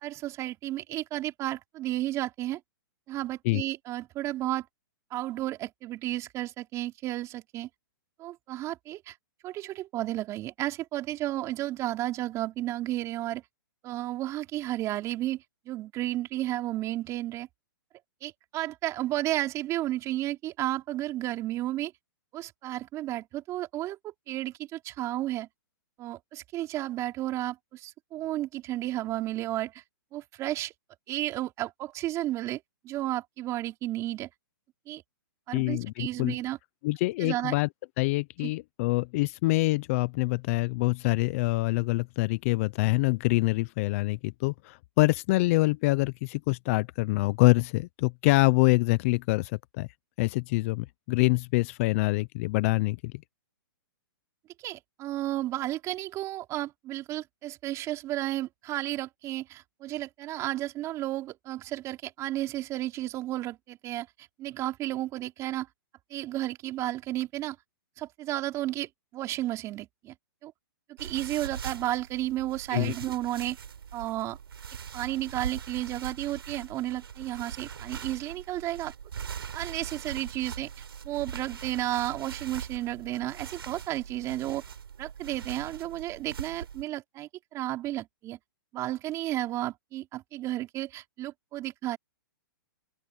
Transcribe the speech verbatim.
हर society में एक आधे पार्क तो दिए ही जाते हैं, जहाँ जी। बच्चे अ, थोड़ा बहुत आउटडोर एक्टिविटीज़ कर सकें, खेल सकें। तो वहाँ पे छोटे-छोटे पौधे लगाइए, ऐसे पौधे जो जो ज़्यादा जगह भी ना घेरें और अ, वहाँ की हरियाली भी, जो ग्रीनरी है वो मेंटेन रहे। और एक आध प पौधे ऐसे भी होने चाहिए कि आप अगर गर्मियों में उस पार्क में बैठो तो वो वो पेड़ की जो छाँव है, अ, उसके नीचे आप बैठो और आप सुकून की ठंडी हवा मिले और वो फ्रेश ए अ, ऑक्सीजन मिले जो आपकी बॉडी की नीड है, क्योंकि अर्बन जी, सिटीज़ बिल्कुल। में ना मुझे सबसे एक ज़्यादा। बात बताइए कि जी। अ, इसमें जो आपने बताया कि बहुत सारे अ, अलग-अलग तरीके बताए हैं ना ग्रीनरी फैलाने की, तो पर्सनल लेवल पे अगर किसी को स्टार्ट करना हो घर से, तो क्या वो एग्ज़ैक्टली कर सकता है ऐसी चीज़ों में, ग्रीन स्पेस फैलाने के लिए, बढ़ाने के लिए? देखिए, अ, बालकनी को आप बिल्कुल स्पेशियस बनाएं, खाली रखें। मुझे लगता है ना, आज जैसे ना लोग अक्सर करके अननेसेसरी चीज़ों को रख देते हैं। मैंने काफ़ी लोगों को देखा है ना, अपने घर की बालकनी पे ना सबसे ज़्यादा तो उनकी वॉशिंग मशीन दिखती है। क्यों? क्योंकि ईजी हो जाता है, बालकनी में वो जी। साइड में उन्होंने अ, एक पानी निकालने के लिए जगह दी होती है, तो उन्हें लगता है यहाँ से पानी ईजिली निकल जाएगा। तो अननेसेसरी चीज़ें, मोप रख देना, वॉशिंग मशीन रख देना, ऐसी बहुत सारी चीज़ें हैं जो रख देते हैं और जो मुझे देखने में लगता है कि खराब भी लगती है। बालकनी है वो आपकी, आपके घर के लुक को दिखा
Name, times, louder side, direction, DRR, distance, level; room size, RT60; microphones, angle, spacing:
voice 1, 0.0-2.6 3.1-4.7 5.1-7.7 8.2-9.2 9.4-13.4 13.8-17.5 18.2-21.9 22.3-25.5 26.0-29.8 30.1-30.7 31.1-34.3 34.9-35.0 35.5-36.6 37.2-37.5 38.4-38.5 54.6-64.1 64.4-65.7 66.1-67.6 68.0-70.1 70.4-70.5 71.0-73.6 73.9-74.4 74.9-78.9 79.5-80.7 81.0-84.6 85.0-88.4 88.7-92.0, right 15 dB, 25° right, 3.7 m, -33 dB
voice 2, 35.5-36.3 36.8-37.7 38.0-49.9 50.2-53.1 72.7-72.9, left 23 dB, 35° left, 0.7 m, -25 dB
sound 1, 71.0-86.8, right 7 dB, 85° right, 5.8 m, -41 dB
open air
hypercardioid pair, 150°, 12 cm